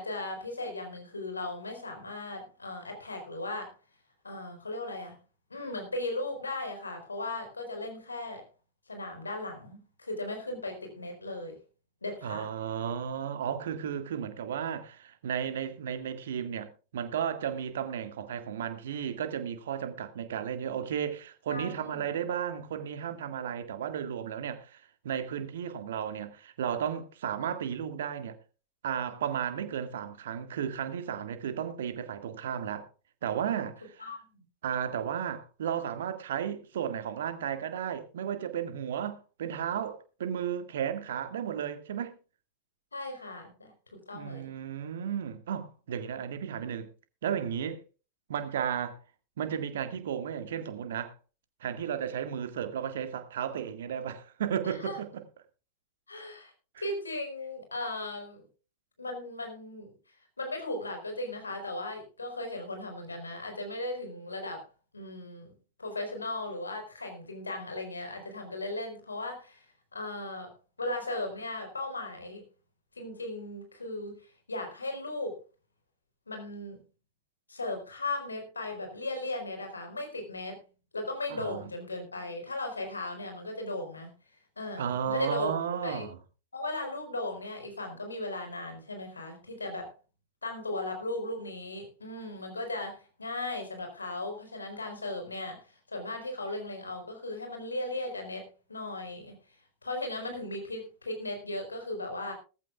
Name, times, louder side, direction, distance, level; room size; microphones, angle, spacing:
voice 1, 0.0-3.7 4.2-5.2 5.5-8.4 8.9-11.6 12.0-12.5 21.5-22.1 34.0-34.4 42.9-44.5 54.6-55.0 56.1-56.5 56.8-58.4 59.0-59.9 60.4-64.7 64.9-65.5 65.8-69.7 69.9-70.5 70.8-72.4 73.0-75.4 76.3-76.8 77.5-80.6 80.9-84.1 84.6-85.5 85.8-86.1 86.5-89.9 90.4-99.3 99.8-102.3, left 2 dB, 80° left, 4.4 m, -37 dB
voice 2, 12.2-28.4 28.8-32.9 33.2-34.0 34.6-42.2 44.1-46.9 47.2-47.8 48.3-49.0 49.4-51.1 51.6-55.1 56.7-56.8 81.3-81.7 84.8-86.2, right 8 dB, 60° right, 1.8 m, -34 dB
18.5 x 14.5 x 2.4 m
figure-of-eight pair, 90°, 0 cm